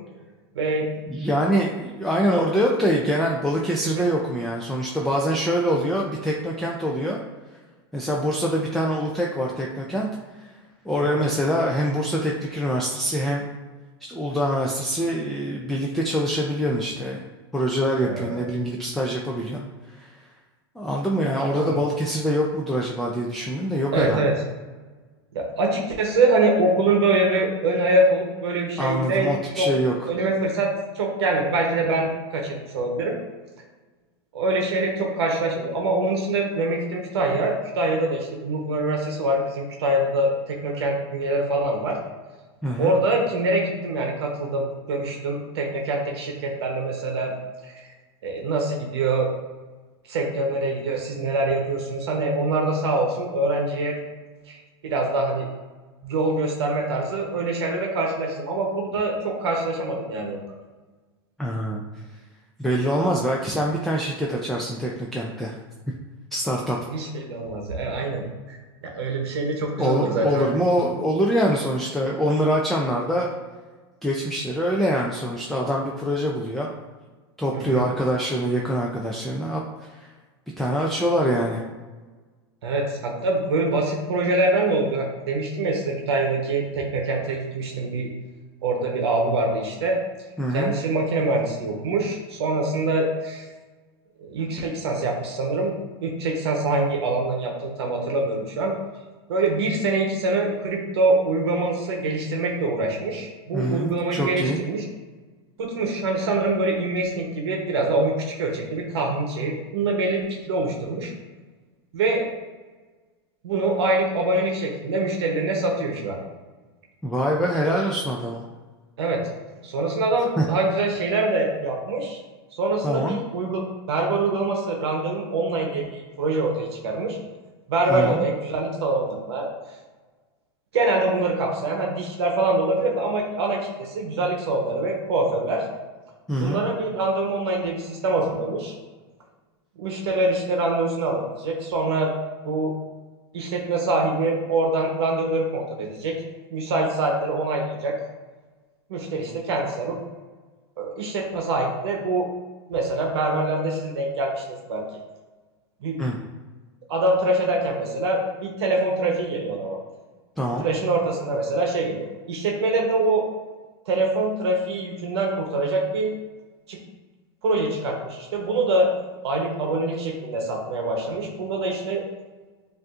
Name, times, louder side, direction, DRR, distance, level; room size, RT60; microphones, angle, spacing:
voice 1, 0.5-0.9 3.8-4.0 11.0-11.2 18.0-18.4 21.5-21.8 23.9-24.3 25.3-29.3 29.6-29.7 30.1-33.2 34.3-42.0 42.8-47.3 47.6-47.9 48.2-49.3 50.1-54.0 54.5-54.6 54.8-55.5 56.0-60.4 66.9-68.6 68.8-70.5 77.5-77.8 82.6-88.1 88.6-90.0 90.5-93.4 94.2-98.7 99.3-104.8 105.6-111.1 111.9-112.3 113.4-116.2 119.0-119.3 119.6-122.2 122.5-123.6 123.9-127.2 127.7-129.5 130.7-135.7 136.4-138.7 139.8-142.1 142.4-142.7 143.3-146.2 146.5-148.0 148.9-150.0 150.8-152.3 152.7-154.8 155.8-156.0 156.9-159.8 160.6-163.2 163.9-166.1 166.7-166.8 167.4-168.9 169.2-172.0, right 2 dB, 75° right, 1 dB, 0.8 m, -24 dB
voice 2, 1.1-7.2 7.9-10.1 10.3-10.5 10.8-13.5 14.0-17.2 17.5-20.2 20.8-24.2 28.8-29.9 42.6-43.0 61.4-61.8 62.6-65.6 66.3-66.8 69.8-73.3 74.0-76.7 77.4-80.1 80.6-81.6 90.4-90.7 103.5-104.6 117.0-118.4 120.4-120.5 122.8-123.2 127.9-128.3 136.3-136.6 156.0-156.2 160.4-160.7, equal, ahead, -2 dB, 0.4 m, -24 dB
7.5 x 2.5 x 2.4 m, 1.3 s
hypercardioid pair, 115°, 14 cm